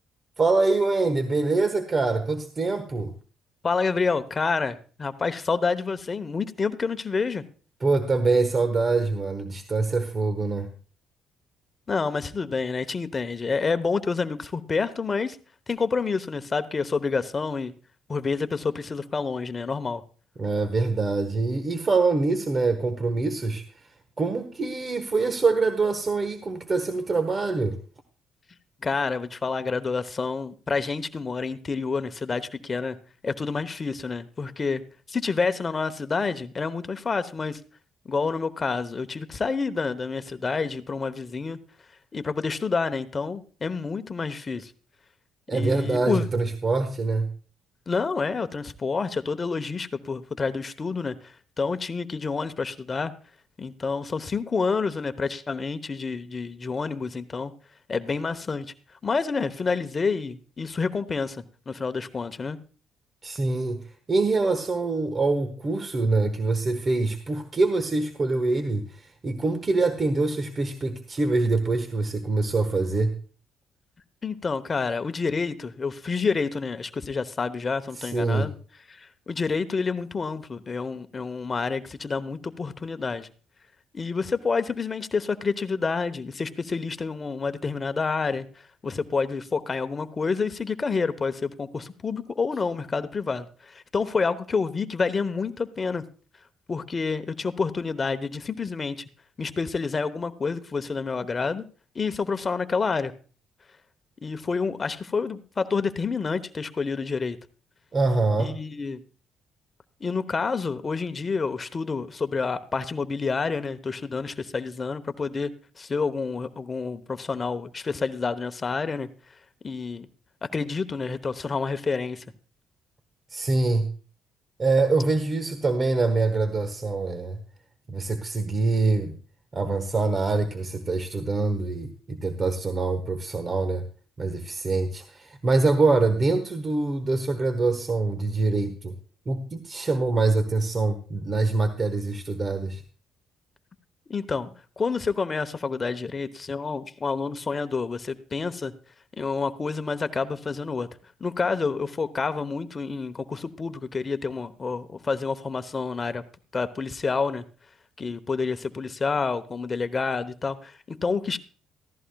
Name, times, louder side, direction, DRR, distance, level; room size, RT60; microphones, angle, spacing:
voice 1, 0.4-3.1 7.8-10.7 20.4-27.8 45.5-47.3 63.2-73.2 77.9-78.5 107.9-108.5 123.3-123.9 124.6-127.4 127.9-129.1 129.5-133.9 134.2-139.0 139.2-142.8, right 3 dB, 35° right, 8 dB, 1.3 m, -24 dB
voice 2, 3.6-7.4 11.9-15.4 15.7-17.7 18.1-20.0 28.8-33.0 33.2-34.8 35.1-37.6 38.0-41.6 42.1-44.7 45.5-46.3 47.9-53.1 53.6-57.5 57.9-58.7 59.0-62.6 74.2-78.5 78.9-83.3 83.9-96.0 96.7-99.0 99.4-101.6 101.9-103.1 104.2-107.4 108.4-109.0 110.0-115.5 115.8-119.1 119.6-120.1 120.4-122.2 144.1-148.7 149.2-150.9 151.2-156.2 156.5-157.4 158.0-161.4, left 4 dB, 35° left, 11 dB, 0.9 m, -28 dB
15.5 x 14.0 x 2.3 m, 0.39 s
cardioid pair, 85°, 0 cm